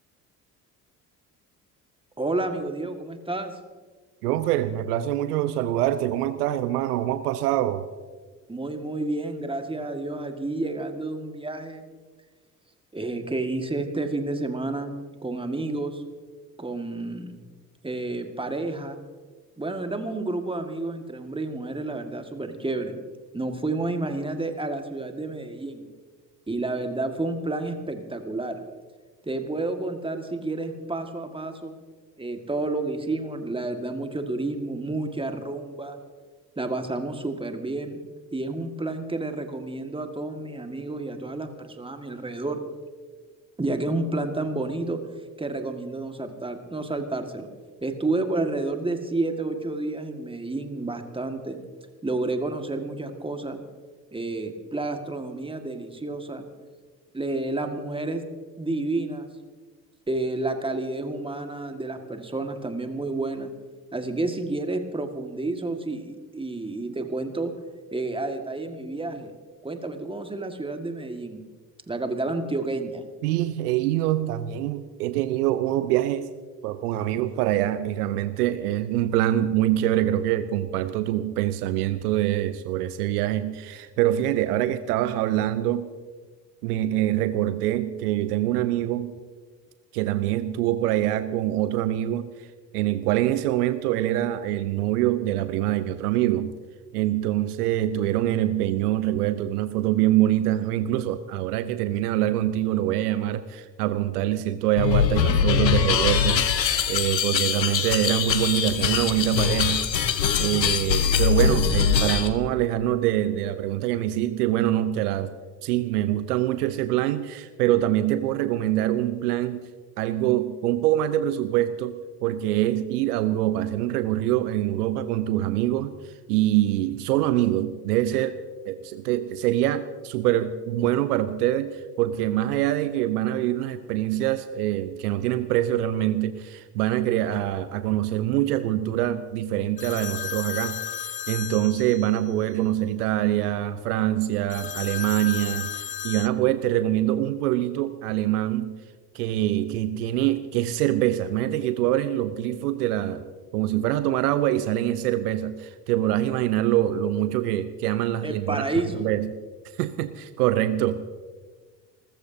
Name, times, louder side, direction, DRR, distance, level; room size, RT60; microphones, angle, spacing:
voice 1, 2.2-3.6 8.5-11.8 12.9-16.0 16.6-17.4 17.8-19.0 19.6-22.9 23.3-25.9 26.5-28.6 29.2-31.7 32.2-36.0 36.6-38.0 38.3-42.6 43.6-45.0 45.4-47.5 47.8-51.6 52.0-53.6 54.1-56.5 57.1-58.2 58.6-59.3 60.1-63.5 63.9-67.5 67.9-69.3 69.6-71.4 71.9-73.0 158.2-159.1, right 2 dB, 10° right, 5 dB, 1.9 m, -30 dB
voice 2, 4.2-7.8 73.2-76.3 76.6-85.9 86.6-89.1 89.9-92.5 92.7-96.5 96.9-115.3 115.6-119.6 120.0-128.4 128.6-140.8 141.1-148.7 149.1-153.2 153.5-158.6 159.0-159.3 159.8-161.0, right 13 dB, 70° right, 13 dB, 0.7 m, -24 dB
sound 1, 104.8-112.3, left 7 dB, 85° left, 0.9 m, -22 dB
sound 2, 139.8-142.3 144.5-146.3, left 9 dB, 20° left, 0.4 m, -34 dB
28.5 x 14.0 x 2.8 m, 1.4 s
figure-of-eight pair, 55°, 49 cm